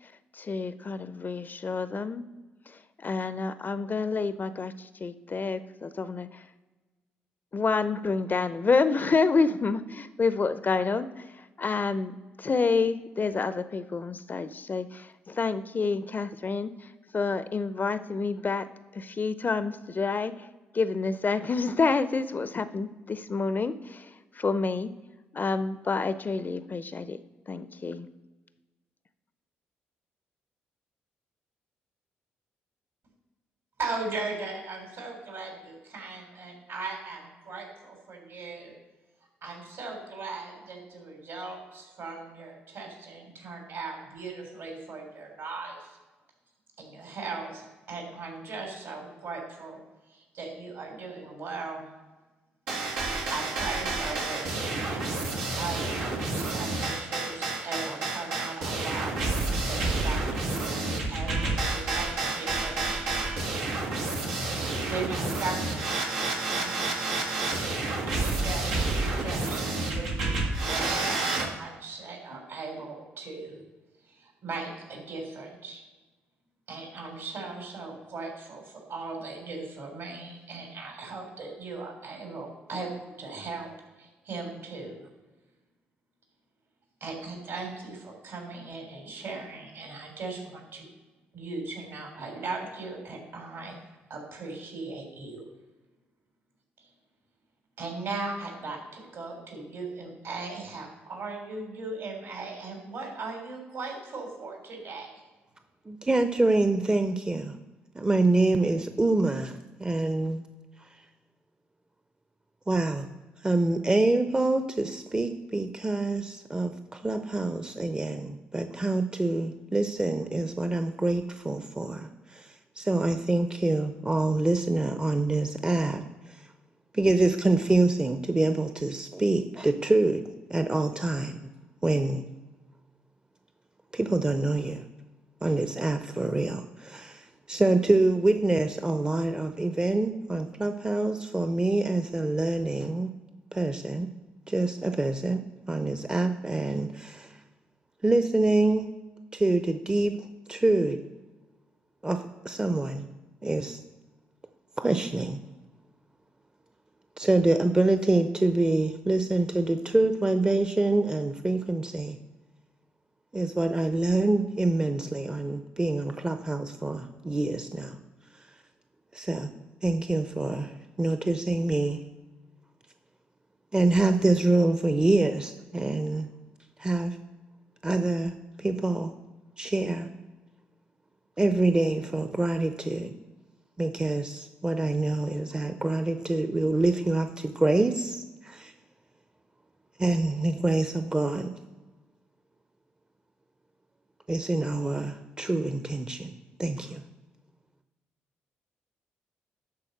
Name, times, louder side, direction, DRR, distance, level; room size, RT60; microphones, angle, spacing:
voice 1, 0.3-2.2 2.7-6.4 7.5-18.7 18.9-20.5 20.7-24.9 25.3-27.2 27.5-28.1, left 4 dB, 40° left, 13 dB, 0.6 m, -28 dB
voice 2, 33.8-38.7 39.4-46.0 46.8-49.8 50.1-51.8 53.3-59.2 59.7-63.0 64.9-68.9 69.2-73.6 74.0-75.8 76.7-83.7 84.0-85.1 87.0-90.9 91.3-93.8 94.1-95.5 96.8-96.9 97.8-105.2, right 3 dB, 65° right, 2 dB, 3.4 m, -38 dB
sound 1, 52.7-71.5, right 2 dB, 90° right, 1.8 m, -29 dB
voice 3, 105.9-107.6 107.9-110.4 112.7-113.1 113.4-126.4 126.9-131.5 131.8-132.3 133.9-134.8 135.4-143.1 143.5-144.1 144.5-145.4 145.7-147.4 148.0-148.9 149.3-151.0 152.0-153.1 153.4-153.8 154.8-155.4 157.2-162.2 163.3-168.0 169.1-169.5 169.8-172.0 173.7-176.3 176.8-177.2 177.8-179.1 179.6-180.1 181.4-183.1 183.8-188.7 190.0-191.5 194.3-197.0, right 2 dB, 20° right, 8 dB, 0.7 m, -26 dB
11.5 x 4.2 x 6.5 m, 1.2 s
hypercardioid pair, 50°, 5 cm